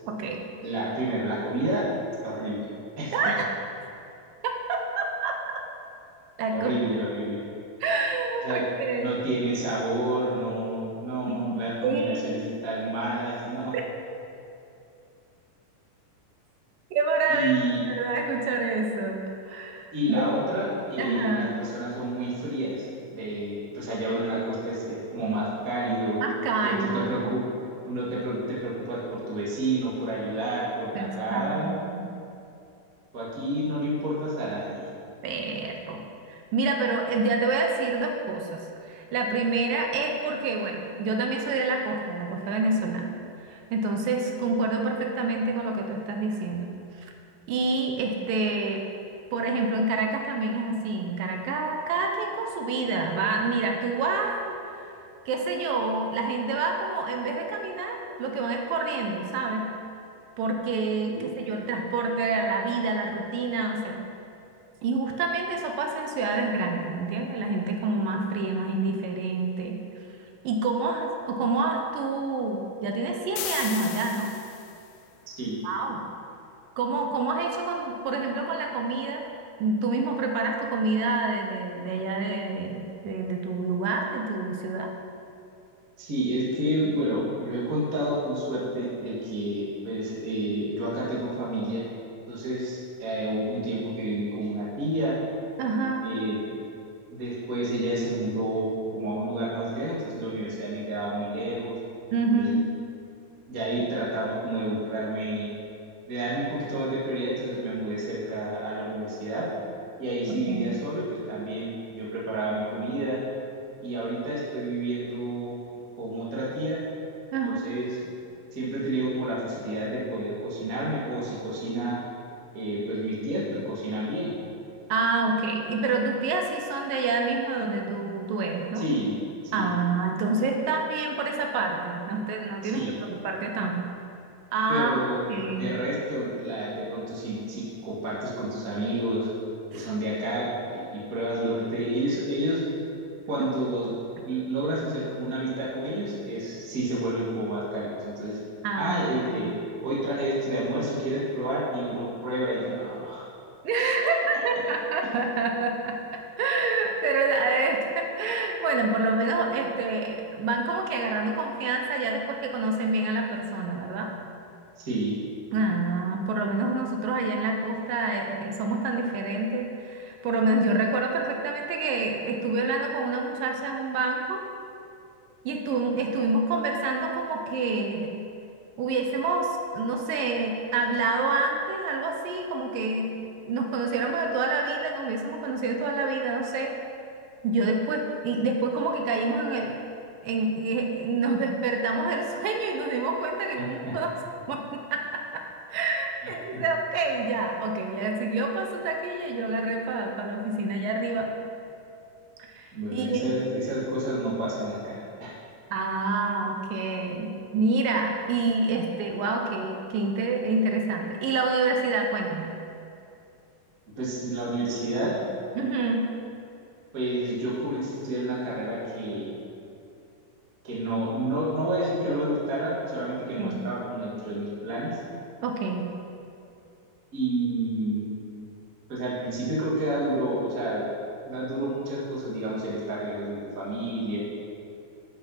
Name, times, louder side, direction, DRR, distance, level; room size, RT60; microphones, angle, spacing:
voice 1, 0.1-0.4 3.1-3.5 4.4-5.4 6.4-6.7 7.8-9.1 11.4-11.6 11.8-12.5 13.7-13.8 16.9-17.5 17.9-20.2 21.0-21.6 26.2-27.3 30.9-32.1 35.2-47.1 47.5-48.8 49.3-54.9 55.3-59.7 60.4-64.1 64.8-69.8 70.4-74.3 75.6-76.0 76.8-79.2 79.6-84.9 95.6-96.1 102.1-102.7 110.5-110.7 117.3-117.7 124.9-128.8 129.5-132.8 133.1-133.8 134.5-134.9 135.3-135.7 139.7-139.9 143.4-143.5 148.6-149.5 153.6-164.1 165.5-174.4 175.5-178.1 178.8-183.1 183.5-186.7 187.4-189.8 190.2-194.1 194.5-195.4 195.7-201.3 202.4-203.6 205.7-212.6 215.6-216.1 223.4-223.6 225.4-225.9, right 3 dB, 85° right, 3 dB, 2.5 m, -27 dB
voice 2, 0.6-1.9 2.2-2.7 3.0-3.3 6.5-7.4 8.4-8.7 9.0-13.7 17.3-17.8 19.9-26.2 26.6-27.4 27.8-31.7 33.1-34.9 61.1-61.3 75.4-75.6 86.0-91.8 92.3-95.2 96.0-96.6 97.1-101.7 102.3-102.5 103.5-105.5 106.1-109.5 110.0-113.2 113.8-115.6 116.0-116.8 117.4-118.0 118.5-122.0 122.5-124.3 128.7-129.1 129.4-129.7 132.6-132.9 134.7-139.3 139.7-142.6 143.3-148.4 148.7-149.5 149.8-153.3 164.8-165.1 193.6-194.0 196.2-196.6 202.7-205.3 214.0-215.2 216.9-219.3 220.6-225.0 227.1-228.1 228.9-230.8 231.2-234.2, right 1 dB, 35° right, -6 dB, 1.7 m, -29 dB
sound 1, 73.4-74.9, left 11 dB, 85° left, 1.7 m, -35 dB
11.5 x 5.8 x 5.6 m, 2.6 s
omnidirectional pair, 3.9 m